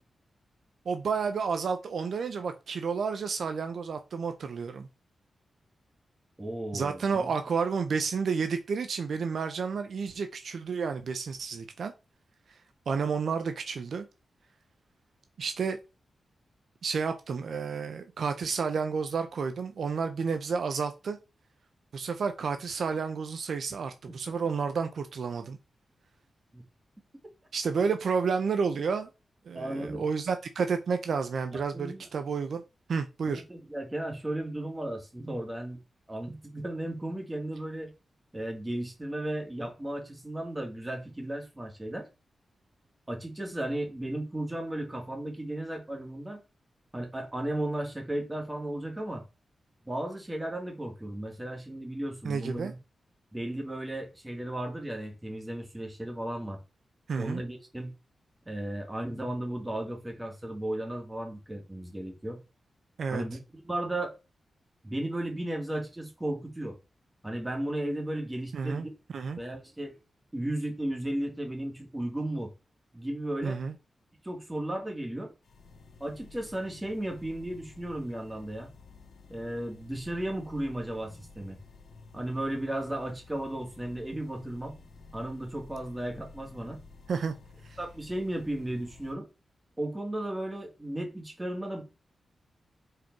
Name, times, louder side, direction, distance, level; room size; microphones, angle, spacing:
voice 1, 0.9-4.9 6.7-11.9 12.9-14.0 15.4-15.8 16.8-21.2 21.9-25.6 27.5-29.1 29.5-32.6 32.9-33.4 52.2-52.7 57.1-57.4 63.0-63.2 68.5-68.9 69.1-69.4 73.4-73.7 87.1-87.3 87.6-87.8, right 5 dB, 70° right, 0.7 m, -31 dB
voice 2, 6.4-7.3 24.1-24.2 26.5-26.6 29.5-30.0 31.7-32.1 33.3-35.8 36.1-37.9 38.3-42.1 43.1-46.4 46.9-49.2 49.9-52.8 53.3-56.6 57.2-57.9 58.5-62.4 63.1-63.4 63.6-64.2 64.8-66.8 67.2-69.0 69.4-70.0 70.3-72.5 72.9-73.6 74.2-75.3 76.0-78.7 79.3-81.6 82.1-84.8 85.1-86.8 87.8-89.3 89.8-91.8, right 1 dB, 15° right, 2.4 m, -35 dB
sound 1, 75.4-89.1, left 3 dB, 80° left, 0.9 m, -52 dB
4.9 x 4.5 x 4.7 m
cardioid pair, 85°, 0 cm